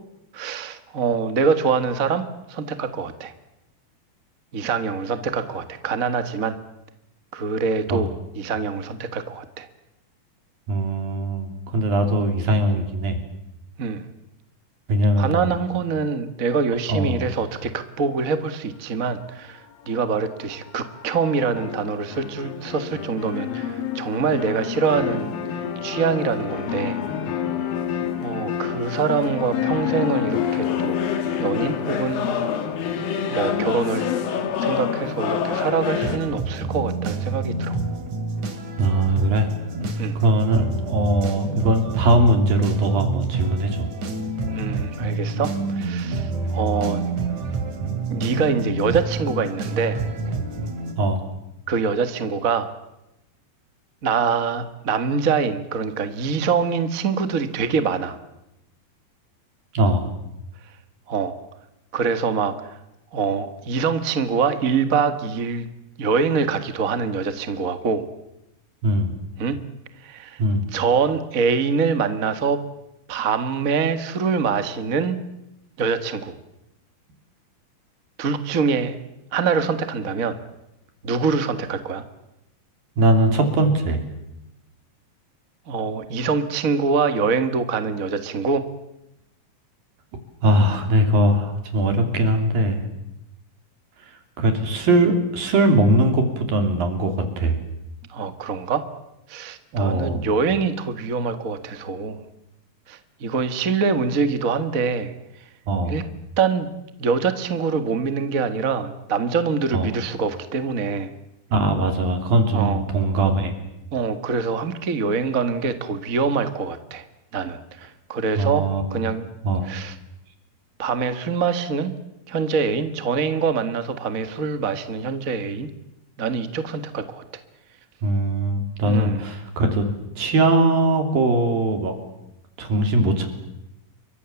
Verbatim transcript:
어, 내가 좋아하는 사람 선택할 것 같아. 이상형을 선택할 것 같아. 가난하지만 어, 그래도 이상형을 선택할 것 같아. 음, 근데 나도 이상형이긴 해. 음, 왜냐면은, 가난한 거는 내가 열심히 일해서 어, 어떻게 극복을 해볼 수 있지만 네가 말했듯이 극혐이라는 단어를 쓸 줄, 썼을 정도면 정말 내가 싫어하는 취향이라는 건데 어, 그 사람과 평생을 이렇게 또 연인 혹은 뭐 결혼을 생각해서 이렇게 살아갈 수는 없을 것 같다는 생각이 들어. 아, 그래? 음, 그러면은, 어, 이번 다음 문제로 너가 한번 질문해줘. 음, 알겠어? 어, 네가 이제 여자친구가 있는데 어, 그 여자친구가 나 남자인 그러니까 이성인 친구들이 되게 많아. 어, 어, 그래서 막 어, 이성 친구와 일 박 이 일 여행을 가기도 하는 여자친구하고, 음, 응? 음, 전 애인을 만나서 밤에 술을 마시는 여자친구. 둘 중에 하나를 선택한다면 누구를 선택할 거야? 나는 첫 번째. 어, 이성 친구와 여행도 가는 여자친구? 아, 근데 이거 좀 어렵긴 한데, 그래도 술, 술 먹는 것보다는 나은 것 같아. 어, 그런가? 나는 어, 여행이 더 위험할 것 같아서. 이건 신뢰 문제이기도 한데, 어, 일단 여자친구를 못 믿는 게 아니라 남자놈들을 믿을 어. 수가 없기 때문에, 아, 맞아. 그건 좀 어, 동감해. 어, 그래서 함께 여행 가는 게 더 위험할 것 같아, 나는. 그래서 어, 그냥 어, 밤에 술 마시는 현재 애인, 전 애인과 만나서 밤에 술 마시는 현재 애인? 나는 이쪽 선택할 것 같아. 음, 나는 음, 그래도 취하고 막 정신 못 차,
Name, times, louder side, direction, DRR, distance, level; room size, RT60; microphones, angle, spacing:
voice 1, 0.3-3.3 4.5-6.6 7.3-8.1 8.3-9.7 13.8-14.0 15.2-27.0 28.2-32.3 33.3-34.1 34.6-37.8 40.0-40.2 44.5-47.1 48.1-50.0 51.7-52.7 54.0-58.2 61.1-61.4 61.9-62.8 63.1-65.7 66.0-68.0 69.4-69.6 70.0-70.4 70.7-72.6 73.1-75.2 75.8-76.4 78.2-79.0 79.3-80.4 81.0-82.0 85.7-88.7 98.1-98.8 99.3-102.2 102.9-105.1 105.9-106.0 106.4-106.7 107.0-111.1 112.5-112.8 113.9-117.0 117.3-119.3 119.6-119.9 120.8-121.9 122.3-125.7 126.2-127.2 128.8-129.2, right 5 dB, 40° right, 10 dB, 1.2 m, -24 dB
voice 2, 10.7-13.2 14.9-15.5 16.9-17.3 38.8-39.5 40.2-43.9 51.0-51.2 59.7-60.0 68.8-69.2 70.4-70.7 83.0-84.0 90.4-92.8 94.4-97.6 99.7-100.2 105.7-106.0 109.7-109.9 111.5-113.5 118.4-118.9 119.4-119.7 128.0-129.8 130.2-131.9 132.6-133.3, right 1 dB, 75° right, 6 dB, 4.9 m, -20 dB
sound 1, 19.9-36.2, left 8 dB, 80° left, 3.9 m, -27 dB
sound 2, 35.9-50.9, right 3 dB, 55° right, 3.8 m, -28 dB
28.5 x 24.0 x 7.2 m, 0.90 s
omnidirectional pair, 4.1 m